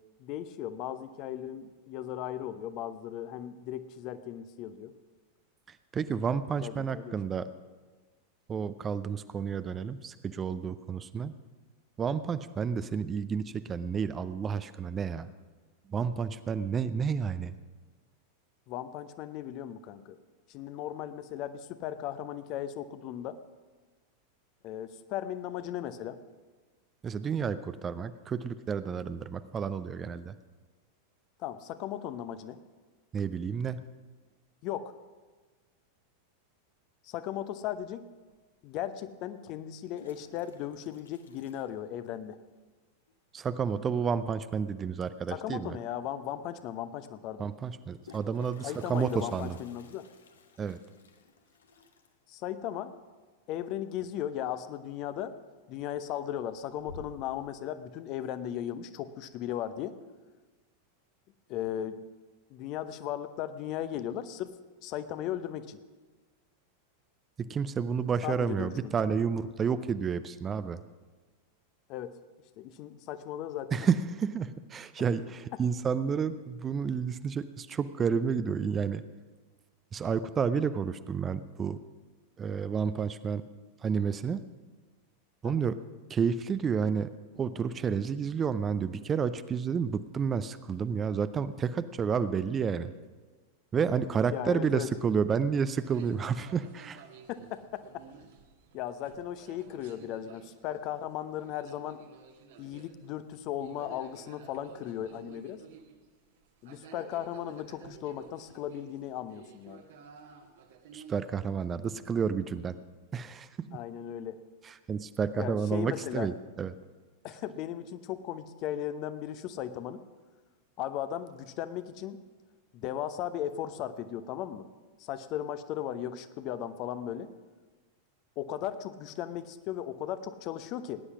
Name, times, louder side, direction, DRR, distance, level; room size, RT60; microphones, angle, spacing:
voice 1, 0.2-4.9 6.6-7.2 18.7-20.2 20.5-23.4 24.6-26.2 31.4-32.6 34.6-34.9 37.0-38.0 38.6-42.4 45.3-47.5 48.6-50.1 52.3-52.9 53.5-55.3 55.7-59.9 61.5-62.0 62.5-64.5 64.8-65.8 68.2-68.9 71.9-72.2 72.6-73.9 85.4-85.5 94.3-94.9 97.3-98.1 98.7-102.0 102.6-105.6 106.6-109.8 113.7-114.4 115.3-116.3 117.2-120.0 120.8-122.2 122.7-124.7 125.0-127.3 128.4-131.0, left 11 dB, 40° left, 12 dB, 0.8 m, -37 dB
voice 2, 5.9-7.5 8.5-11.3 12.0-15.3 15.9-17.5 27.0-30.3 33.1-33.8 43.3-45.8 47.4-49.6 50.6-50.8 67.4-70.8 73.7-79.0 79.9-81.8 82.4-83.4 83.8-84.4 85.4-85.8 86.1-87.1 87.4-92.9 93.7-97.0 110.9-112.8 113.1-113.8 114.6-116.7, right 6 dB, 20° right, 13 dB, 0.5 m, -30 dB
Toilet flush, 38.3-38.4 39.6-42.4 42.7-42.8 43.1-43.2 43.4-43.8 45.6-45.7 46.0-46.1 47.6-54.3 54.6-55.1 55.5-56.0 56.4-57.4, left 3 dB, 70° left, 1.2 m, -54 dB
sound 1, 95.8-111.2, right 6 dB, 55° right, 1.5 m, -53 dB
18.5 x 9.8 x 6.1 m, 1.3 s
figure-of-eight pair, 90°, 0 cm